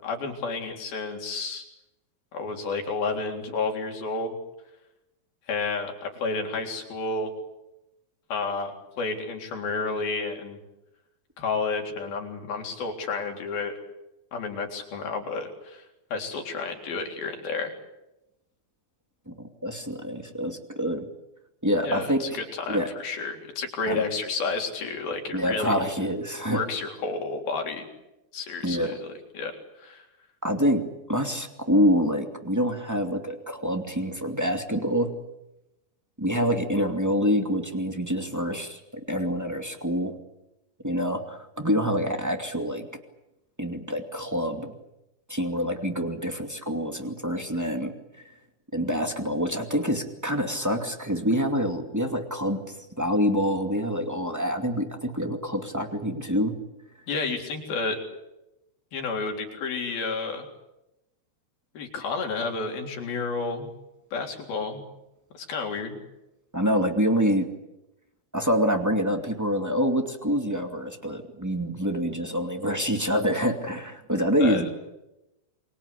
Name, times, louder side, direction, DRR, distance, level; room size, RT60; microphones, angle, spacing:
voice 1, 0.0-1.6 2.3-4.4 5.5-7.3 8.3-10.6 11.4-13.7 14.3-17.7 21.8-25.8 26.5-27.9 28.3-29.1 29.3-30.1 57.1-58.0 58.9-60.5 61.8-63.7 64.1-64.8 65.3-66.0 74.4-74.7, left 4 dB, 60° left, 3 dB, 5.5 m, -31 dB
voice 2, 19.2-21.1 21.6-22.2 22.7-22.9 23.9-24.0 25.3-26.6 28.6-29.0 30.4-30.8 31.1-35.1 36.2-40.1 40.8-42.9 43.6-44.7 45.3-47.9 48.7-56.6 66.5-67.5 68.3-74.7, equal, 10° right, 4 dB, 1.0 m, -26 dB
28.5 x 23.5 x 8.4 m, 0.92 s
omnidirectional pair, 4.9 m